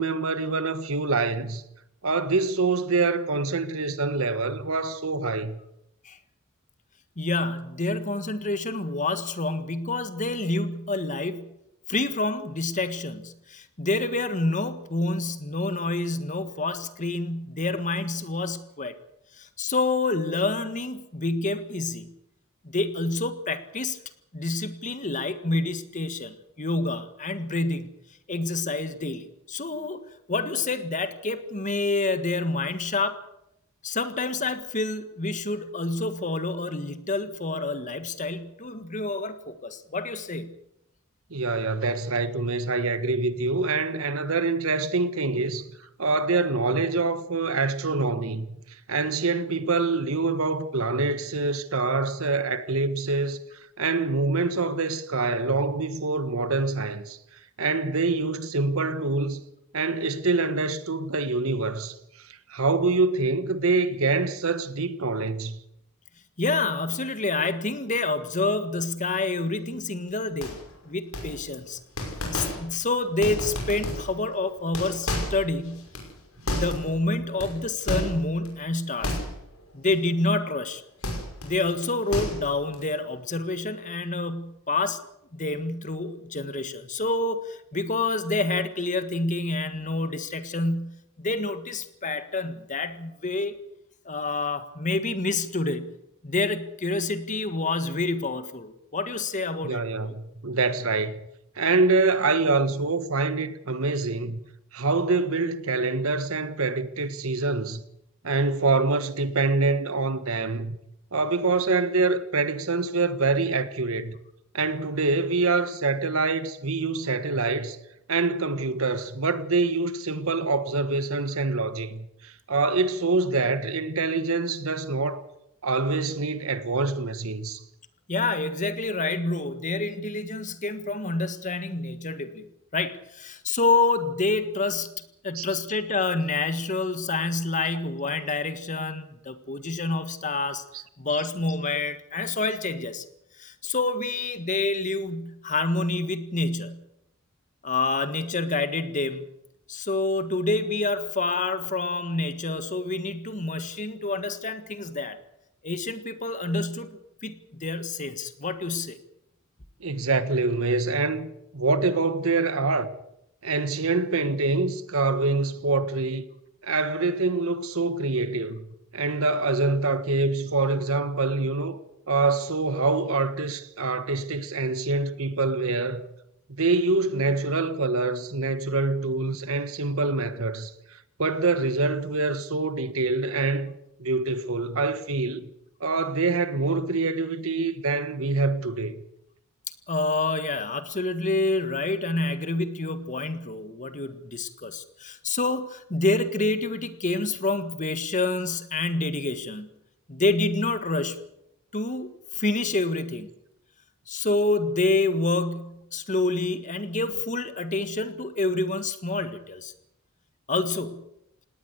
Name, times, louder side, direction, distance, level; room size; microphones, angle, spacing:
voice 1, 0.0-1.6 2.0-5.6 41.3-45.7 46.0-48.6 48.9-53.4 53.8-57.2 57.6-59.4 59.7-61.9 62.2-65.6 99.6-101.2 101.6-104.4 104.7-107.8 108.2-110.8 111.1-114.1 114.5-117.8 118.1-125.2 125.6-127.6 135.3-135.4 159.8-162.9 163.4-166.3 166.6-168.7 168.9-171.8 172.1-176.0 176.5-185.5 185.8-189.0, right 3 dB, 75° right, 1.4 m, -25 dB
voice 2, 7.2-11.6 11.9-18.9 19.3-22.1 22.6-24.0 24.3-27.9 28.3-30.0 30.3-33.2 33.8-40.5 66.4-70.6 70.8-71.8 72.3-75.9 76.5-79.2 79.7-80.8 81.4-85.0 85.3-93.6 94.0-96.0 96.2-100.1 128.1-132.5 132.7-134.9 135.2-140.6 141.0-143.0 143.4-146.8 147.6-149.3 149.7-155.2 155.6-159.0 189.9-199.7 200.1-201.2 201.7-203.3 204.1-209.7 210.5-211.0, left 3 dB, 35° left, 1.6 m, -28 dB
sound 1, 70.4-70.8 71.1-71.6 72.0-72.8 73.2-74.2 74.6-77.0 77.4-78.5 79.0-79.6 79.9-80.1 81.0-81.6 81.9-82.8, left 1 dB, 80° left, 6.0 m, -31 dB
19.0 x 18.5 x 8.2 m
head